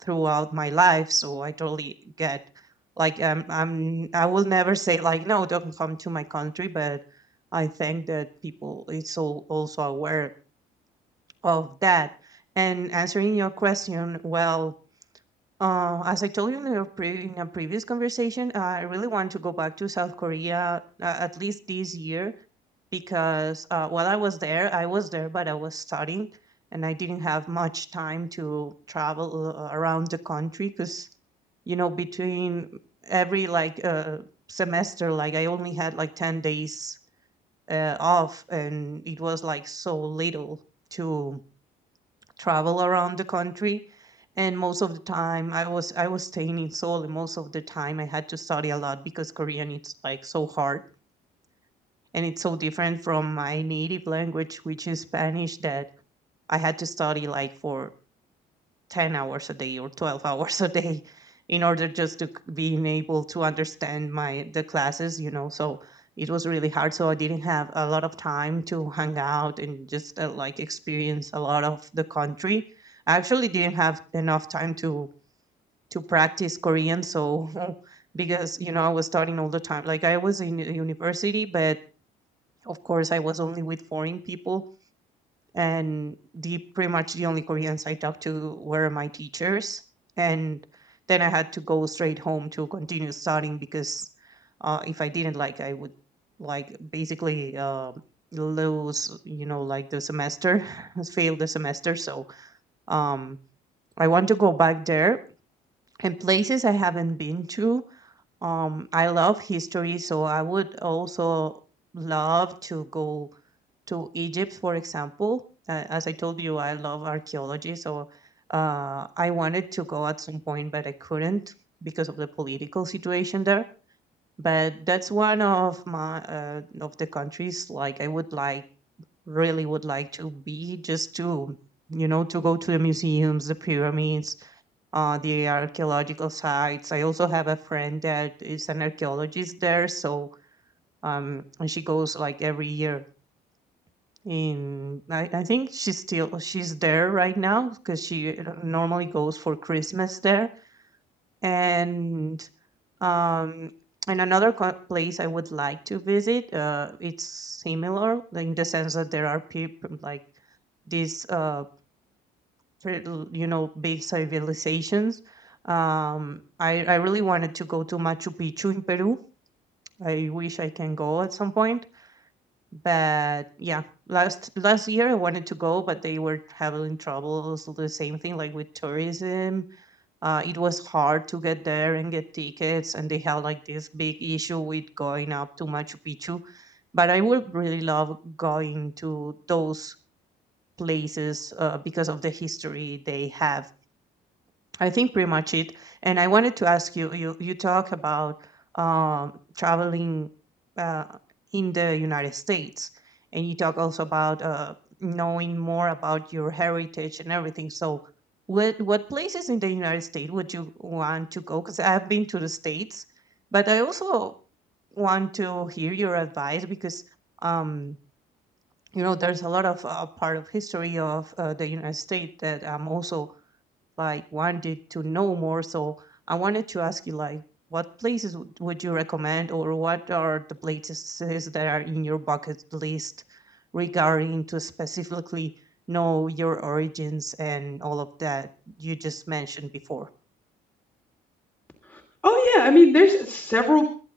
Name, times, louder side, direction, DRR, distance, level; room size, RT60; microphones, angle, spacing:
voice 1, 0.0-2.4 3.0-7.0 7.5-10.3 11.4-14.7 15.6-22.3 22.9-26.3 26.7-31.1 31.7-32.7 33.1-34.2 34.5-37.0 37.7-40.6 40.9-41.4 42.4-43.8 44.4-50.8 52.1-55.8 56.5-57.9 58.9-75.1 75.9-81.8 82.6-84.6 85.5-89.8 90.2-90.6 91.1-94.1 94.6-95.9 96.4-97.9 98.3-102.5 102.9-103.4 104.0-105.2 106.0-107.8 108.4-111.5 111.9-113.3 113.9-115.4 115.7-118.1 118.5-121.4 121.8-123.6 124.4-128.6 129.3-131.6 131.9-134.5 134.9-140.3 141.0-143.0 144.2-150.5 151.4-152.5 153.0-153.7 154.1-160.2 160.9-161.6 162.8-169.2 170.0-172.1 172.7-179.6 180.2-189.9 190.8-193.7 194.8-198.3 198.7-200.3 200.8-201.1 201.5-202.9 203.3-204.7 205.0-208.0 208.5-213.0 213.5-214.3 215.0-217.0 217.4-218.0 218.9-223.3 224.0-225.9 226.3-227.4 227.7-233.4 233.7-235.5 235.9-238.5 238.8-240.1, right 4 dB, 20° right, 13 dB, 1.2 m, -27 dB
voice 2, 241.8-243.9, left 1 dB, 10° left, 2 dB, 2.8 m, -18 dB
21.0 x 11.0 x 3.8 m, 0.34 s
cardioid pair, 110°, 17 cm